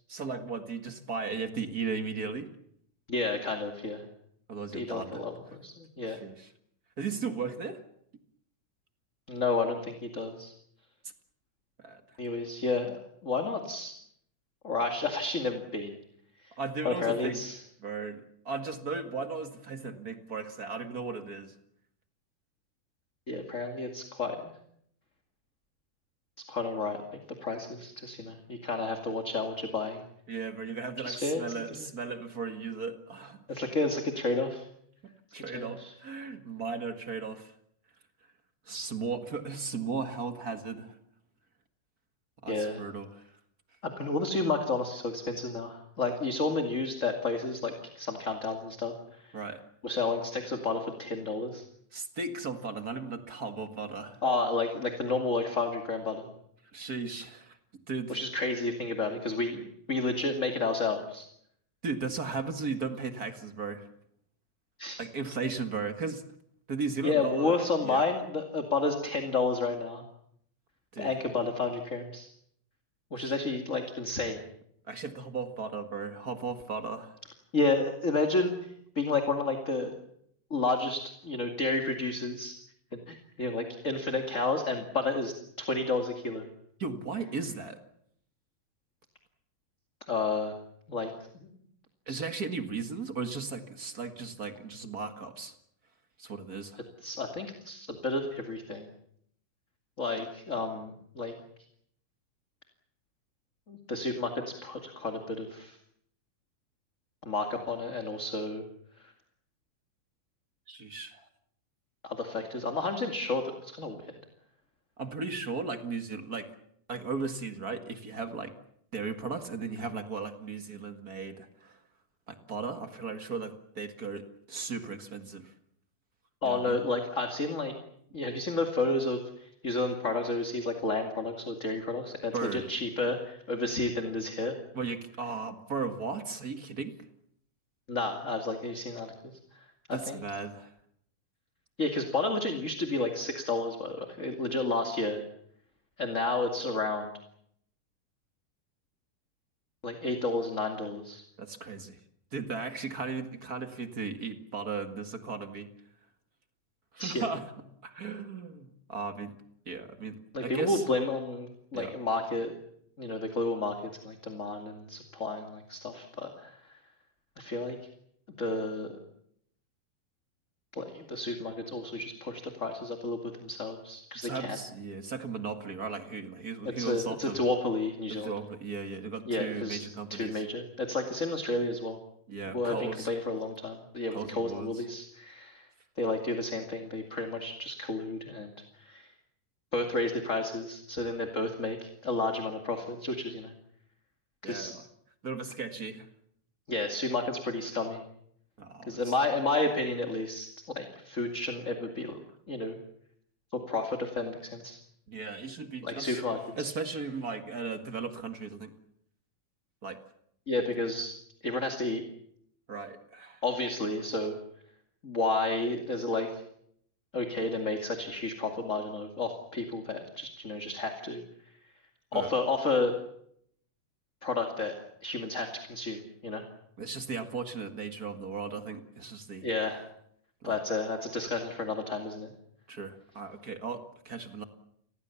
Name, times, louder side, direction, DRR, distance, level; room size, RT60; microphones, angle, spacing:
voice 1, 0.1-2.5 4.5-5.6 6.1-6.5 7.0-7.8 11.8-12.0 16.6-17.4 17.8-21.5 30.3-33.4 35.0-37.5 38.6-41.0 42.4-43.2 49.3-49.6 51.9-54.2 56.7-57.6 57.9-58.2 61.8-63.9 65.0-66.2 66.7-68.0 70.9-71.1 74.9-77.1 86.8-87.8 92.1-95.5 96.2-96.8 110.7-111.3 115.0-116.5 116.9-118.5 118.9-121.8 122.3-125.5 126.4-126.8 132.3-132.6 134.7-136.9 139.9-140.7 151.4-152.0 152.3-155.7 156.9-157.5 157.8-159.4 159.6-160.9 161.7-161.9 174.2-177.4 178.1-180.4 182.3-183.1 184.1-184.8 194.4-194.9 195.2-196.1 198.6-199.1 205.1-206.2 206.6-208.7 209.8-210.0 212.7-213.4 222.1-222.3 226.8-229.5 230.4-230.6 232.7-234.4, right 4 dB, 35° right, 7 dB, 1.7 m, -36 dB
voice 2, 3.1-4.0 4.7-6.2 9.3-10.5 12.2-13.9 14.6-15.9 16.8-17.6 23.3-24.5 26.5-30.0 31.0-31.4 31.7-31.8 33.5-34.7 35.5-35.9 42.5-42.8 43.8-49.4 49.8-51.6 54.2-56.3 58.1-61.3 64.8-65.0 67.0-70.0 71.0-72.3 73.1-74.4 77.5-78.5 79.0-79.9 80.5-82.5 83.1-86.4 90.1-90.5 90.9-91.5 92.1-92.2 97.0-98.9 100.0-101.3 103.7-105.8 107.3-108.6 112.0-114.0 126.4-127.7 128.1-134.5 137.9-139.3 139.9-140.2 141.8-145.2 146.0-147.1 149.8-151.2 157.0-157.3 160.3-162.5 163.0-163.8 164.0-166.6 167.4-167.8 168.4-169.0 170.7-174.6 176.6-178.3 179.3-179.8 180.1-182.0 182.5-185.6 186.0-188.5 188.8-189.1 189.7-193.5 194.4-194.7 196.7-198.0 198.9-200.5 200.7-202.2 202.5-202.8 203.5-204.8 205.8-206.7 210.5-212.0 213.4-214.3 215.0-216.4 217.1-221.2 222.1-222.9 224.2-226.4 229.4-229.8 230.4-232.3, left 3 dB, 25° left, 5 dB, 2.2 m, -31 dB
30.0 x 21.0 x 7.1 m, 0.69 s
omnidirectional pair, 4.0 m